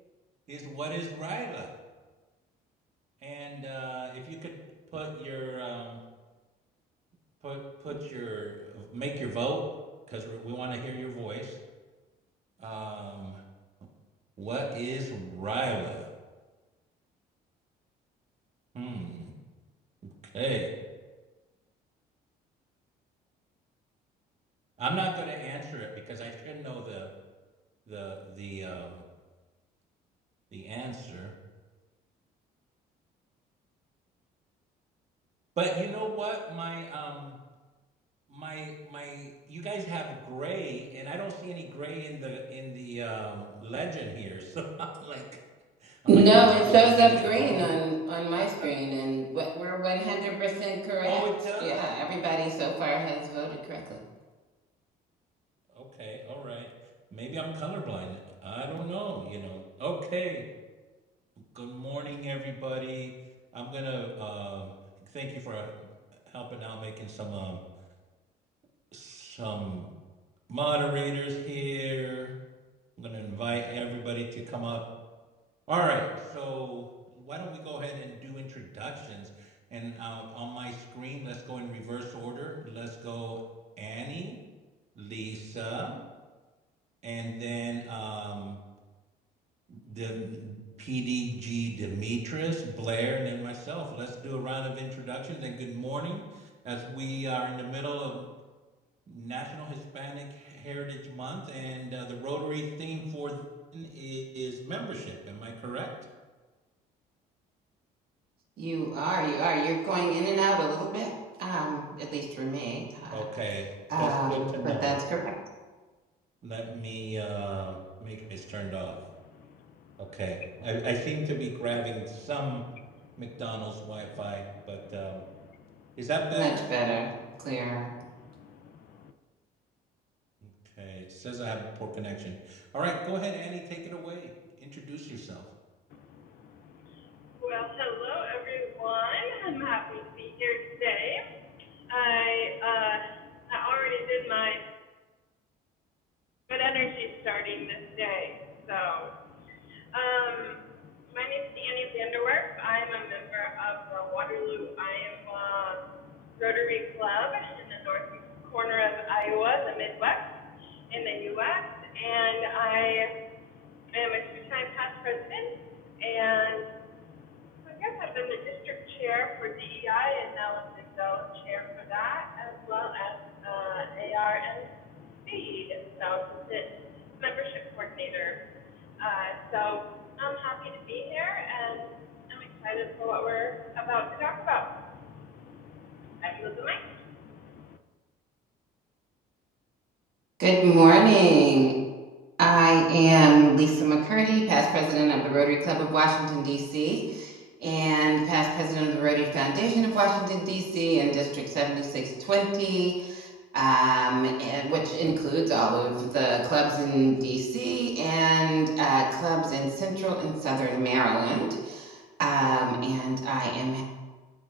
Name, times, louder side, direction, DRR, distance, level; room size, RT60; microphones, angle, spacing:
voice 1, 0.5-1.7 3.2-4.6 4.9-6.0 7.4-9.6 10.1-11.6 12.6-13.4 14.4-16.1 18.7-19.3 20.3-20.7 24.8-27.1 27.9-29.0 30.5-31.3 35.6-37.4 38.3-45.2 45.8-47.6 48.3-48.7 51.0-52.0 55.7-56.7 57.1-60.4 61.5-63.1 63.5-64.7 65.0-65.9 66.3-67.6 68.9-69.9 70.5-72.3 73.0-74.8 75.7-76.9 77.1-83.4 83.8-84.4 84.9-86.0 87.0-88.6 89.7-98.3 99.1-103.4 103.7-105.9 113.1-113.7 114.0-115.0 116.4-119.0 120.1-122.6 123.2-125.2 126.0-126.7 130.4-130.5 130.8-134.3 134.6-135.4, right 3 dB, 40° right, 1 dB, 1.4 m, -35 dB
voice 2, 46.1-51.2 51.6-53.8 108.6-111.1 111.4-113.2 113.9-114.3 114.6-115.2 126.4-127.1 127.4-127.9 190.4-191.7 192.4-197.3 197.6-213.8, right 3 dB, 65° right, -2 dB, 1.8 m, -24 dB
voice 3, 127.9-129.1 135.9-144.7 146.5-187.8, left 7 dB, 60° left, 9 dB, 0.5 m, -32 dB
12.0 x 4.6 x 2.5 m, 1.3 s
cardioid pair, 110°, 17 cm